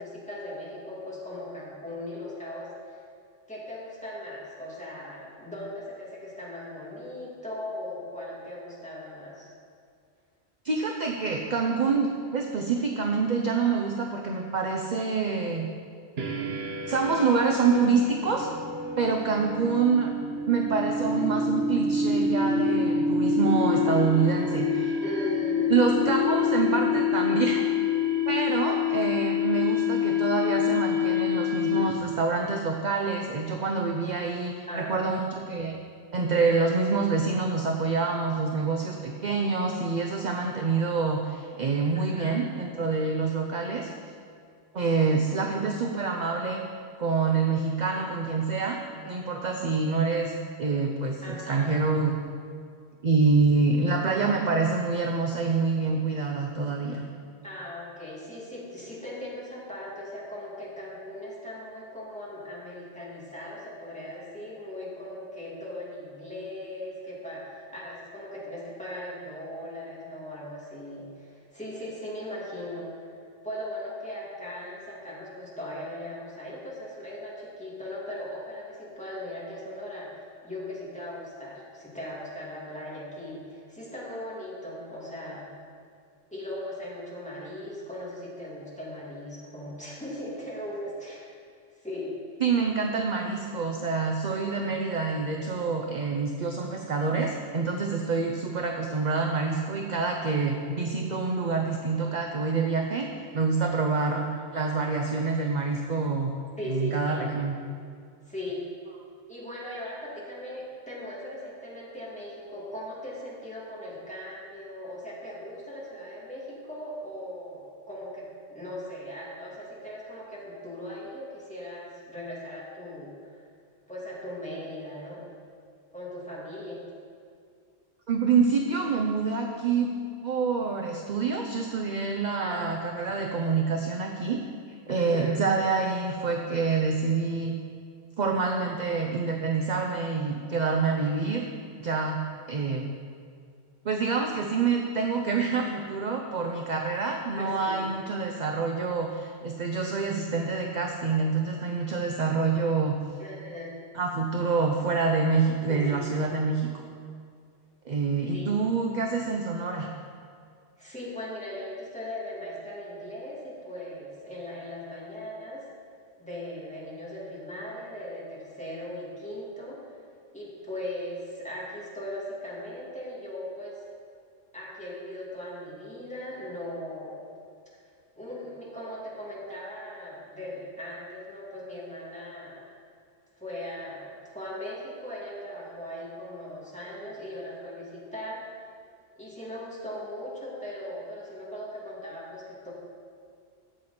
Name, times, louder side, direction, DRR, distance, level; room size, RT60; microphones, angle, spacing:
voice 1, 0.0-3.0 3.5-9.5 25.0-25.9 34.7-35.1 42.2-42.3 51.2-51.7 57.4-73.1 73.4-80.1 80.4-85.5 86.3-91.3 91.8-92.2 106.6-107.3 108.3-108.6 109.3-123.4 123.9-125.2 125.9-126.8 132.4-132.7 134.9-135.3 147.4-147.8 153.2-153.8 155.7-156.3 158.3-158.5 160.8-165.6 166.2-170.0 170.3-173.8 174.5-177.2 178.2-182.6 183.3-188.4 189.2-192.7, left 1 dB, 5° left, -7 dB, 2.6 m, -38 dB
voice 2, 10.6-15.7 16.3-16.4 16.9-18.5 19.0-20.1 20.5-25.0 25.7-27.7 28.3-35.8 36.1-43.9 44.7-46.6 47.0-50.3 50.6-52.2 53.0-57.0 92.4-104.3 104.5-106.3 106.7-107.5 128.1-129.9 130.2-134.4 134.7-137.5 138.2-141.5 141.8-142.2 142.5-142.9 143.8-153.0 153.9-156.8 157.9-159.9, right 4 dB, 45° right, 2 dB, 0.7 m, -26 dB
sound 1, 16.2-32.1, left 5 dB, 65° right, 1.3 m, -27 dB
12.5 x 8.3 x 4.3 m, 2.2 s
omnidirectional pair, 1.1 m